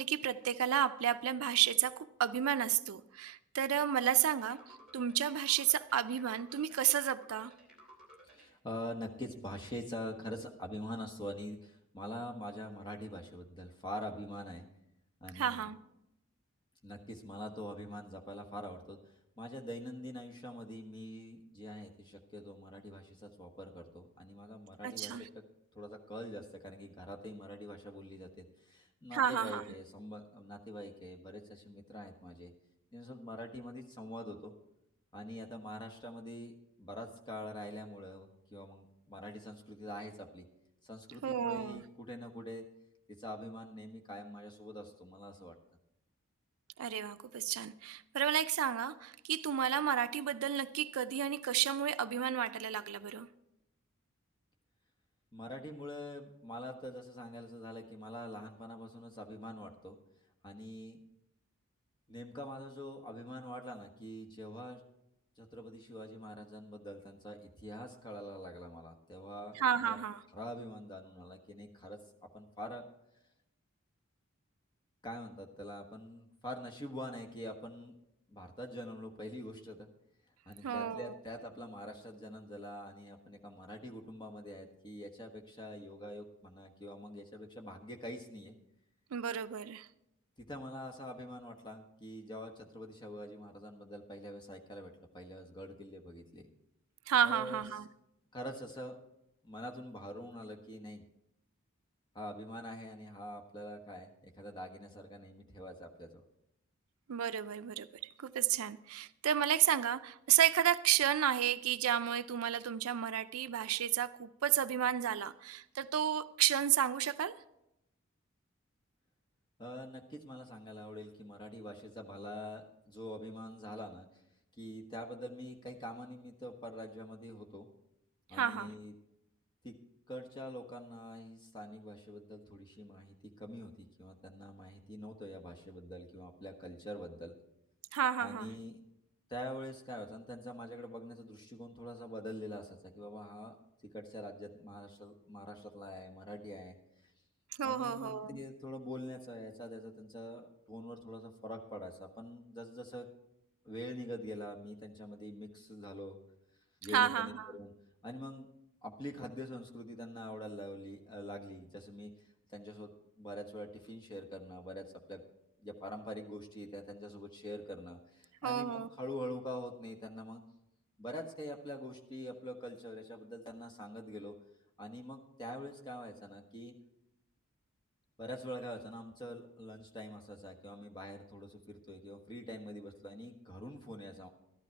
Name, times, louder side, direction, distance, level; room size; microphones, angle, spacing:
voice 1, 0.0-7.5 15.3-15.8 24.8-25.3 29.1-29.6 41.2-41.8 46.8-53.3 69.6-70.2 80.6-81.1 89.1-89.9 97.1-97.8 107.1-117.3 128.3-128.7 137.9-138.5 147.6-148.4 156.9-157.5 168.4-168.9, right 10 dB, 90° right, 0.5 m, -32 dB
sound 1, 3.9-8.5, right 1 dB, 5° right, 2.7 m, -58 dB
voice 2, 8.2-14.6 15.2-15.6 16.8-25.3 25.7-32.5 32.9-34.5 35.1-40.5 40.8-42.6 43.1-45.5 55.3-60.0 60.4-61.0 62.1-64.8 65.4-70.0 70.3-72.9 75.0-77.9 78.3-79.9 80.5-88.5 90.4-96.5 97.2-97.6 98.3-99.0 99.4-101.0 102.1-106.1 119.6-124.1 124.6-127.7 128.3-128.9 129.6-129.7 130.1-137.3 138.2-138.8 139.3-143.6 143.9-146.8 147.6-153.1 153.6-156.2 156.8-157.7 158.0-158.5 158.8-162.1 162.5-165.2 165.6-170.4 171.0-174.3 174.8-176.7 178.2-184.3, equal, 20° left, 1.3 m, -45 dB
13.5 x 11.5 x 4.6 m
head